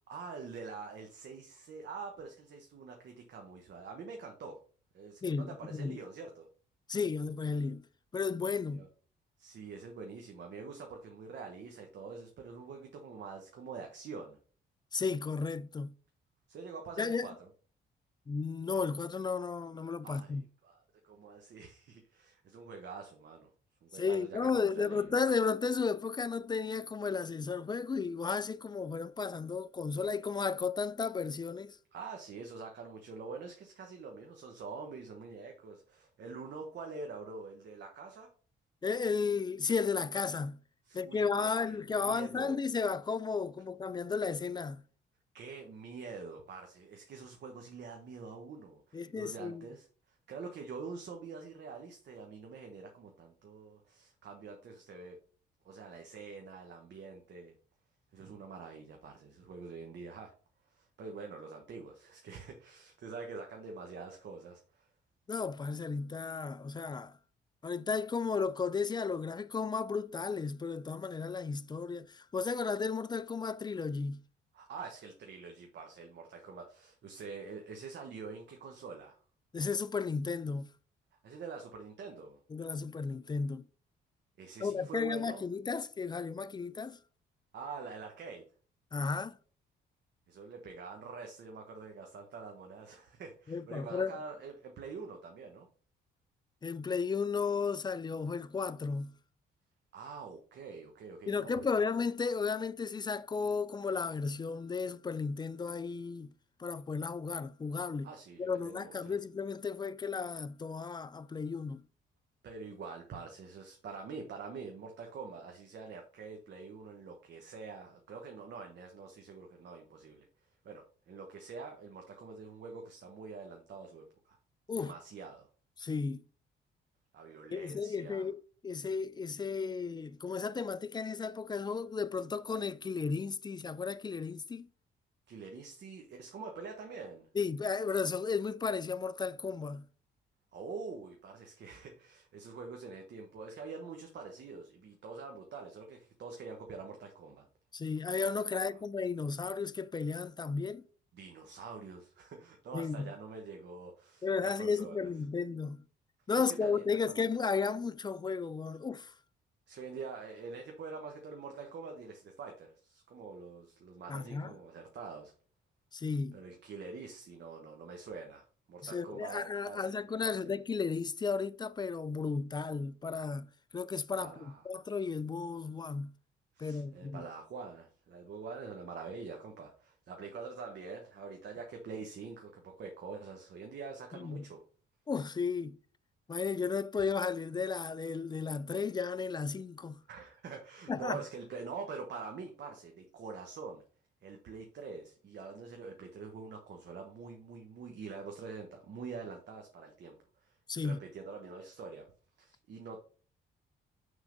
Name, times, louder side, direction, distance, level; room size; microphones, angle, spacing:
voice 1, 0.1-4.6 4.9-6.5 8.7-8.9 9.4-14.4 16.5-17.5 20.0-23.5 23.8-25.2 31.9-38.3 40.8-42.6 45.3-55.2 55.6-57.5 58.1-60.3 60.7-64.9 74.5-79.2 81.2-82.4 84.4-85.4 87.5-88.4 90.3-95.7 99.9-101.6 108.0-109.1 112.4-120.3 120.6-124.4 124.7-125.5 127.1-128.3 135.3-137.3 140.5-147.5 151.1-155.1 156.3-157.4 159.7-165.3 166.3-170.5 174.2-174.6 176.5-184.6 190.1-193.8 194.2-202.1 202.4-203.0, right 4 dB, 60° right, 1.1 m, -46 dB
voice 2, 5.2-6.0 6.9-7.8 8.1-8.9 14.9-15.9 17.0-17.3 18.3-20.4 23.9-31.8 38.8-40.6 40.9-44.8 48.9-49.6 65.3-67.1 67.6-74.2 79.5-80.7 82.5-83.6 84.6-87.0 88.9-89.4 93.5-94.2 96.6-99.1 101.3-106.3 106.6-108.1 108.4-111.8 124.7-124.9 125.8-126.2 127.5-134.7 137.3-139.9 147.7-150.9 152.7-153.1 154.2-155.8 156.3-159.1 164.1-164.5 165.9-166.4 168.8-173.5 173.7-176.1 176.6-177.3 184.2-184.4 185.1-185.8 186.3-190.0 190.9-191.2 200.7-201.0, left 5 dB, 20° left, 0.4 m, -34 dB
6.2 x 3.8 x 5.1 m
cardioid pair, 90°, 20 cm